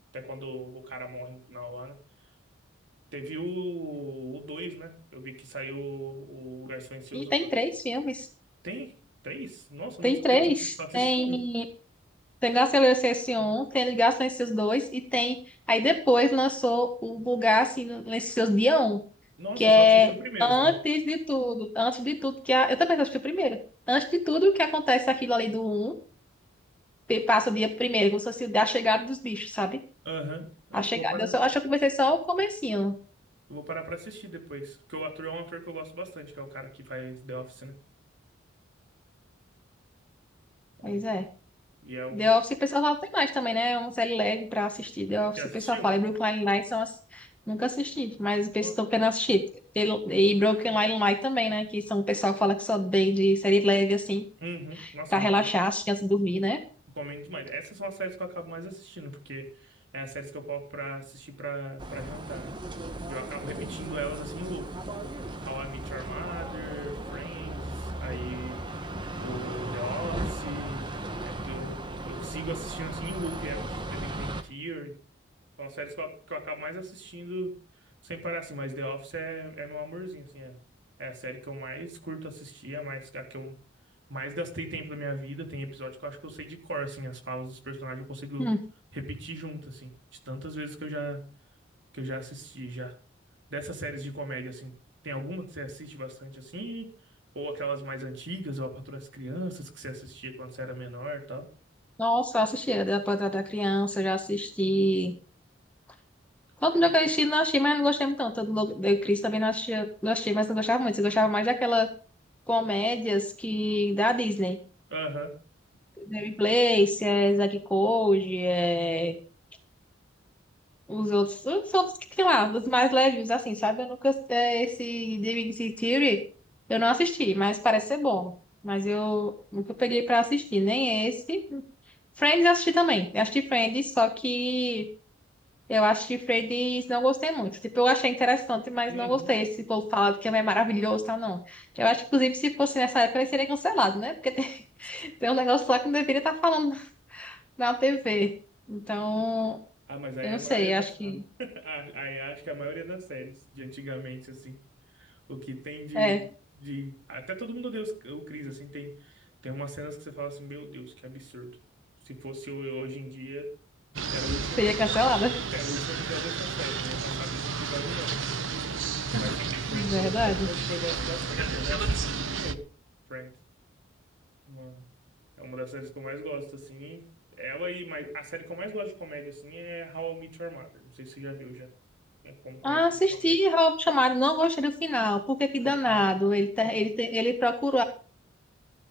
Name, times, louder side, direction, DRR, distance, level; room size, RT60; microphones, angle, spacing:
voice 1, 0.1-2.0 3.1-7.5 8.6-8.9 9.2-11.4 19.4-20.7 30.1-31.5 33.5-37.7 40.8-41.0 41.8-42.3 45.4-45.9 48.6-48.7 54.4-55.5 57.0-62.5 63.1-64.9 65.4-70.8 71.2-74.9 75.6-77.5 78.0-80.6 81.0-83.6 84.1-88.5 88.9-89.9 90.2-91.2 91.9-92.9 93.5-94.7 95.0-96.9 97.3-101.5 114.9-115.3 138.9-139.3 145.0-145.1 149.9-154.6 154.9-156.3 156.6-161.6 162.0-163.5 164.1-164.7 165.5-168.1 169.2-172.6 173.1-173.3 174.5-174.8 175.4-177.1 177.3-181.7 182.2-182.8 183.2-183.4 185.6-186.1, right 1 dB, 70° right, 4 dB, 3.8 m, -37 dB
voice 2, 7.1-8.3 10.0-11.6 12.4-15.4 15.7-19.0 19.6-20.1 20.4-23.6 23.9-25.9 27.1-29.8 30.7-33.0 40.8-41.3 42.1-49.4 49.7-54.2 55.1-56.6 88.4-88.6 102.0-105.1 106.6-111.9 112.5-114.6 116.0-119.2 120.9-126.2 126.7-128.3 128.6-131.6 132.2-134.9 135.7-148.3 148.7-149.6 150.2-151.2 155.9-156.2 164.6-165.3 169.7-170.5 182.6-187.8, left 1 dB, 5° left, 5 dB, 1.6 m, -25 dB
sound 1, 61.8-74.4, right 1 dB, 25° right, 1.3 m, -36 dB
sound 2, 163.9-172.5, right 5 dB, 90° right, 1.1 m, -31 dB
14.5 x 11.0 x 5.4 m, 0.37 s
head